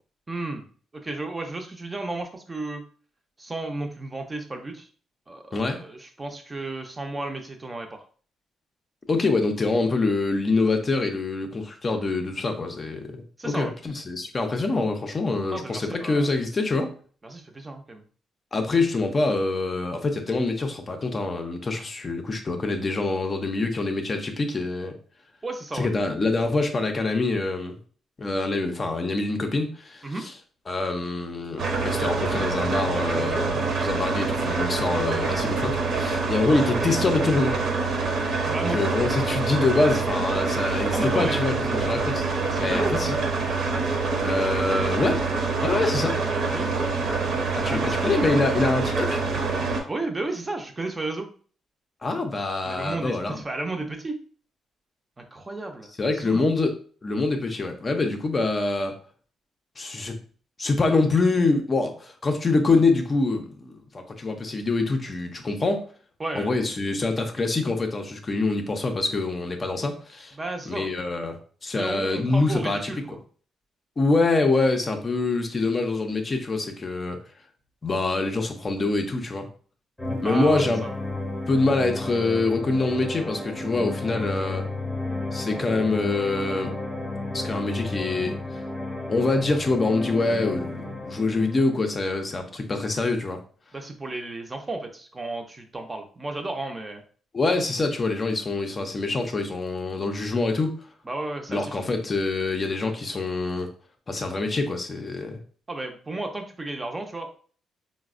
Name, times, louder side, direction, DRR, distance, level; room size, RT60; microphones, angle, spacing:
voice 1, 0.3-0.7 0.9-2.8 3.4-4.9 5.3-8.0 13.4-13.7 15.5-16.3 17.2-18.0 25.4-25.9 30.0-30.3 36.1-36.6 38.4-38.8 40.9-41.4 42.5-42.9 45.8-45.9 46.3-46.7 47.6-47.9 49.9-51.3 52.6-54.2 55.2-56.5 66.2-66.5 70.4-70.9 71.7-73.2 80.1-80.9 93.7-97.0 101.1-101.8 105.7-107.3, right 2 dB, 20° right, 4 dB, 0.5 m, -33 dB
voice 2, 9.1-13.2 13.4-16.9 18.5-25.0 25.7-27.8 28.2-30.1 30.7-37.6 38.7-41.6 41.8-42.3 42.6-43.1 44.2-45.2 45.6-46.2 47.6-49.2 52.0-53.4 56.0-56.7 57.0-58.9 59.8-60.2 60.6-65.9 66.4-70.4 70.7-72.9 74.0-77.2 77.8-79.5 80.2-80.8 81.5-84.7 85.3-86.7 87.3-88.4 89.1-93.4 97.3-100.7 101.5-103.7 104.1-105.4, left 3 dB, 30° left, 5 dB, 0.4 m, -25 dB
sound 1, 31.6-49.8, right 4 dB, 70° right, 0.7 m, -26 dB
sound 2, 80.0-91.9, left 2 dB, 10° left, 0.7 m, -33 dB
3.9 x 2.0 x 2.4 m, 0.43 s
cardioid pair, 105°, 0 cm